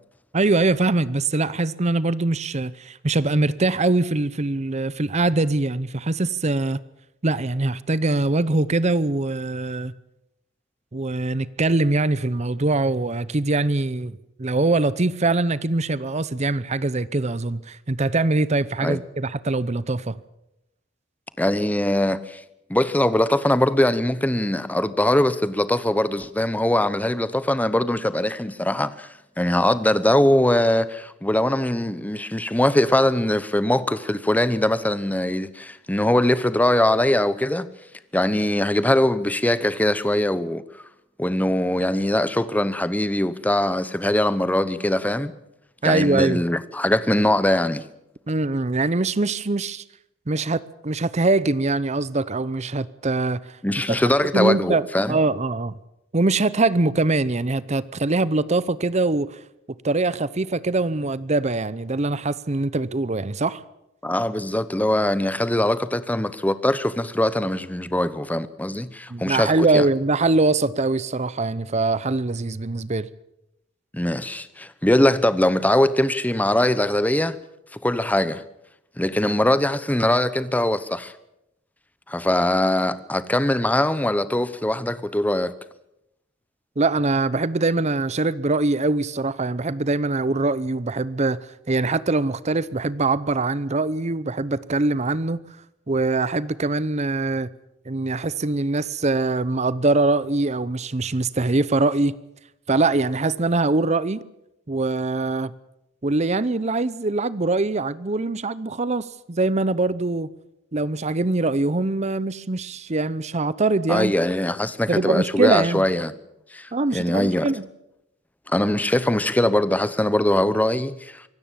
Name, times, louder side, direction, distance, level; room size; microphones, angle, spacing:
voice 1, 0.3-6.8 7.2-9.9 10.9-20.2 45.8-46.4 48.3-49.8 50.3-53.6 53.9-54.0 54.3-55.7 56.1-59.4 59.8-63.6 69.1-73.1 86.8-91.4 91.7-95.4 95.9-97.5 97.9-102.1 102.7-104.2 104.7-105.5 106.0-110.3 110.7-114.1 114.9-115.8 116.7-117.7, right 2 dB, 35° right, 0.8 m, -23 dB
voice 2, 21.4-22.4 22.7-29.1 29.4-37.7 38.1-40.6 41.2-45.3 45.8-47.8 53.6-55.2 64.0-69.8 73.9-77.4 77.8-78.4 79.0-81.1 82.1-85.5 113.9-116.1 116.5-117.5 118.5-121.2, left 1 dB, 10° left, 0.9 m, -21 dB
24.5 x 16.5 x 7.5 m
head